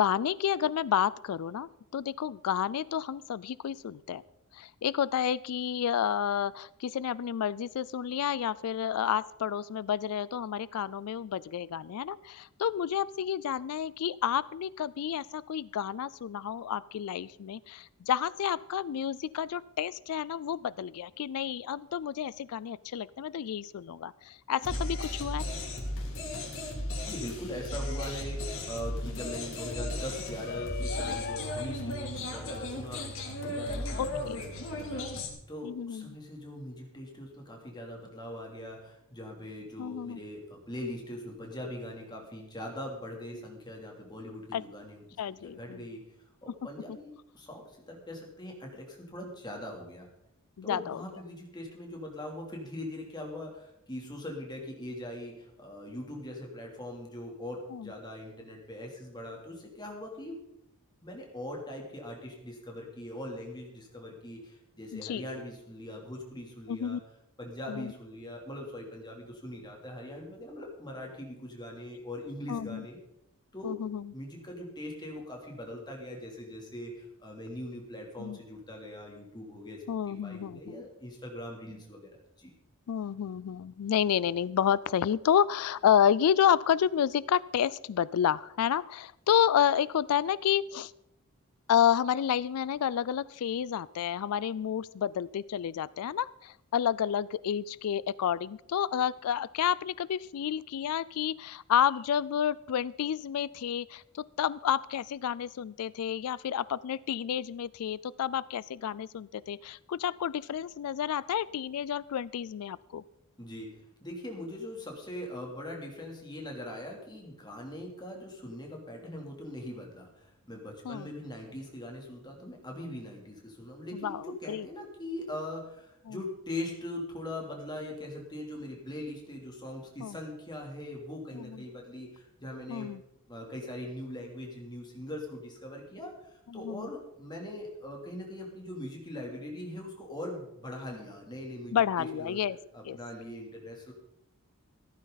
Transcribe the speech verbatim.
गाने की अगर मैं बात करूँ ना, तो देखो गाने तो हम सभी को ही सुनते हैं। एक होता है कि अ, किसी ने अपनी मर्ज़ी से सुन लिया या फिर आस-पड़ोस में बज रहे हैं तो हमारे कानों में वो बज गए गाने, है ना? तो मुझे आपसे ये जानना है कि आपने कभी ऐसा कोई गाना सुना हो आपकी लाइफ़ में, जहाँ से आपका म्यूज़िक का जो टेस्ट है ना वो बदल गया कि नहीं अब तो मुझे ऐसे गाने अच्छे लगते हैं, मैं तो यही सुनूँगा। ऐसा कभी कुछ हुआ है? जी, बिल्कुल ऐसा हुआ है अ, कि जब मैंने दो हज़ार दस-ग्यारह के टाइम पे हनी सिंह के कुछ गाने सुना सुनना शुरू किया, ओके। तो हुँ, हुँ, उस हुँ। समय से जो म्यूज़िक टेस्ट है उसमें काफ़ी ज़्यादा बदलाव आ गया। जहाँ पे जो हुँ, हुँ, हुँ। मेरे अ, प्लेलिस्ट है उसमें पंजाबी गाने काफ़ी ज़्यादा बढ़ गई संख्या, जहाँ पे बॉलीवुड के जो गाने हैं उनकी अच्छा संख्या जी। घट हुँ। गई और पंजाबी सॉन्ग से तक कह सकते हैं अट्रैक्शन थोड़ा ज़्यादा हो गया। तो ज़्यादा हो वहाँ पे गया। म्यूज़िक टेस्ट में जो बदलाव हुआ, फिर धीरे-धीरे क्या हुआ कि सोशल मीडिया की एज आई, अ, यूट्यूब जैसे प्लेटफ़ॉर्म जो और हुँ, ज़्यादा इंटरनेट पे एक्सेस बढ़ा, तो उससे क्या हुआ कि मैंने और टाइप के आर्टिस्ट डिस्कवर किए और लैंग्वेज डिस्कवर की। जैसे जी। हरियाणवी सुन लिया, भोजपुरी सुन हुँ, हुँ, लिया, हुँ, पंजाबी हुँ, सुन लिया, मतलब सॉरी पंजाबी तो सुन ही रहा था, हरियाणवी वगैरह मतलब मराठी भी कुछ गाने और इंग्लिश हुँ, हुँ, गाने। तो हुँ, हुँ, हुँ, म्यूज़िक का जो टेस्ट है वो काफ़ी बदलता गया जैसे-जैसे अ, मैं न्यू-न्यू प्लेटफ़ॉर्म हुँ, से जुड़ता गया, यूट्यूब हो गया, हुँ, स्पॉटिफ़ाई हुँ, हो हुँ, गया हुँ, या इंस्टाग्राम रील्स वगैरह। जी। हुँ, हुँ, हुँ। नहीं, नहीं, नहीं, नहीं, बहुत सही। तो अ, ये जो आपका जो म्यूज़िक का टेस्ट बदला, है ना? तो अ, एक होता है ना कि अ, हमारी लाइफ में ना एक अलग-अलग फ़ेज़ आते हैं, हमारे मूड्स बदलते चले जाते हैं ना, अलग-अलग एज के अकॉर्डिंग। तो अ, क क्या आपने कभी फ़ील किया कि आप जब ट्वेंटीज़ में थे, तो तब आप कैसे गाने सुनते थे? या फिर आप अपने टीनेज में थे, तो तब आप कैसे गाने सुनते थे? कुछ आपको डिफ़रेंस नज़र आता है टीनेज और ट्वेंटीज़ में आपको? जी। देखिए, मुझे जो सबसे अ, बड़ा डिफ़रेंस ये नज़र आया कि गाने का जो सुनने का पैटर्न है वो तो नहीं बदला। मैं बचपन हुँ, में भी नाइंटीज़ के गाने सुनता था, मैं अभी भी नाइंटीज़ के सुन रहा हूँ। लेकिन जो वॉव! कहते ग्रेट। हैं ना कि अ, जो हुँ, टेस्ट थोड़ा बदला या कह सकते हैं जो मेरी प्लेलिस्ट है, जो सॉन्ग्स की हुँ, संख्या है वो कहीं हुँ, न हुँ, कहीं बदली। जहाँ मैंने हुँ, अ, कई सारी न्यू लैंग्वेज, न्यू सिंगर्स को डिस्कवर किया, तो हुँ, हुँ, और मैंने अ, कहीं न कहीं अपनी जो म्यूज़िक की लाइब्रेरी है उसको और बढ़ा लिया। नए-नए म्यूज़िक बढ़ा टेस्ट लिया। यस, अपना यस। लिए इंटरनेशनल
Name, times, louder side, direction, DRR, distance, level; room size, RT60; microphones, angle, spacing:
voice 1, 0.0-4.2 4.5-25.4 34.0-34.4 35.6-36.1 39.8-40.2 44.5-44.6 45.2-45.8 50.6-51.0 57.7-57.9 64.9-65.3 66.7-67.0 67.7-67.9 72.5-72.8 73.6-74.1 78.2-78.4 79.9-80.8 82.9-90.9 91.7-113.0 120.8-121.1 124.0-124.7 126.1-126.2 130.0-130.1 131.3-131.5 132.7-133.0 136.6-136.9 141.7-142.6 142.8-143.0, left 9 dB, 85° left, 20 dB, 0.4 m, -30 dB
sound 1, 24.6-35.3, left 1 dB, 60° left, 3.0 m, -36 dB
voice 2, 27.1-35.1 35.5-46.0 46.4-50.1 50.6-60.4 61.0-67.0 67.4-73.0 73.5-73.8 74.1-82.1 82.4-82.5 113.4-132.9 133.3-142.4 142.7-143.9, left 1 dB, 20° left, 0 dB, 3.0 m, -41 dB
Shout, 29.9-35.0, left 5 dB, 45° left, 0.7 m, -42 dB
15.5 x 13.5 x 4.0 m, 0.83 s
head